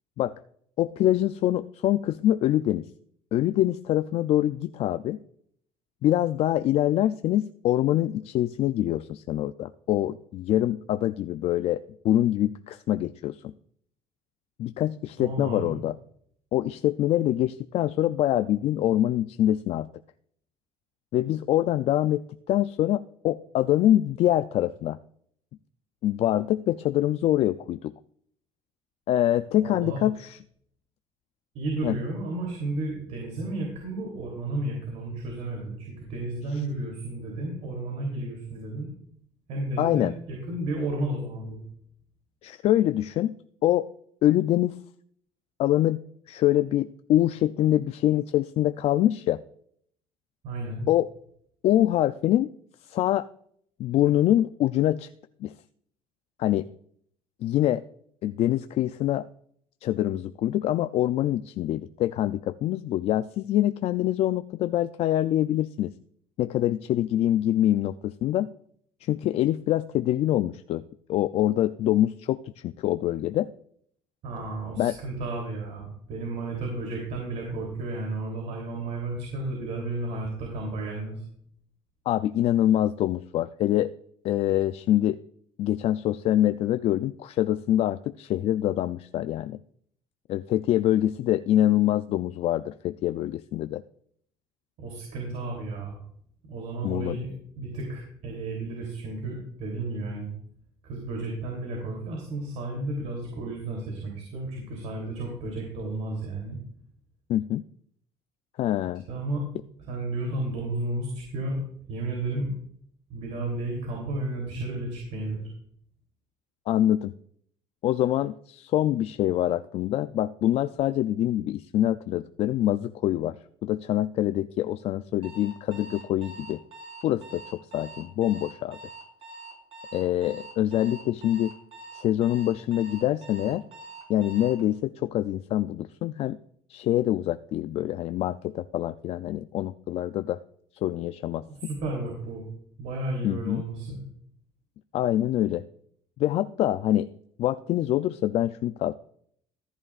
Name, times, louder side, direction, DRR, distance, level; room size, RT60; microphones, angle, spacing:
voice 1, 0.8-2.9 3.3-5.2 6.0-13.4 14.6-16.0 16.5-19.9 21.1-25.0 26.0-27.9 29.1-30.4 31.8-31.9 39.8-40.1 42.4-43.3 43.6-43.9 44.2-44.7 45.6-46.0 46.3-49.4 50.9-51.1 51.6-52.5 52.9-53.3 53.8-55.1 55.4-55.5 56.4-56.6 57.4-57.8 58.2-59.2 59.8-65.9 66.4-68.5 69.0-70.8 71.1-73.5 74.8-75.0 82.1-83.9 84.2-85.2 85.6-89.6 90.3-93.8 96.8-97.2 107.3-107.6 108.6-109.0 116.7-117.1 117.8-126.6 127.0-128.8 129.9-131.5 131.9-133.6 134.1-136.4 136.7-140.4 140.8-141.4 143.2-143.6 144.9-145.6 146.2-147.1 147.4-148.9, left 13 dB, 60° left, 11 dB, 0.4 m, -25 dB
voice 2, 15.2-15.7 29.6-30.0 31.5-38.9 39.5-41.6 50.4-50.8 74.2-81.2 94.8-96.0 96.4-97.3 97.6-100.3 100.8-106.6 109.1-109.4 109.9-111.6 111.9-112.5 113.1-115.4 141.6-142.5 142.8-144.0, right 2 dB, 75° right, 0 dB, 3.1 m, -32 dB
Alarm, 125.2-134.6, right 2 dB, 55° right, 4.9 m, -44 dB
14.5 x 10.5 x 2.4 m, 0.65 s
cardioid pair, 100°, 12 cm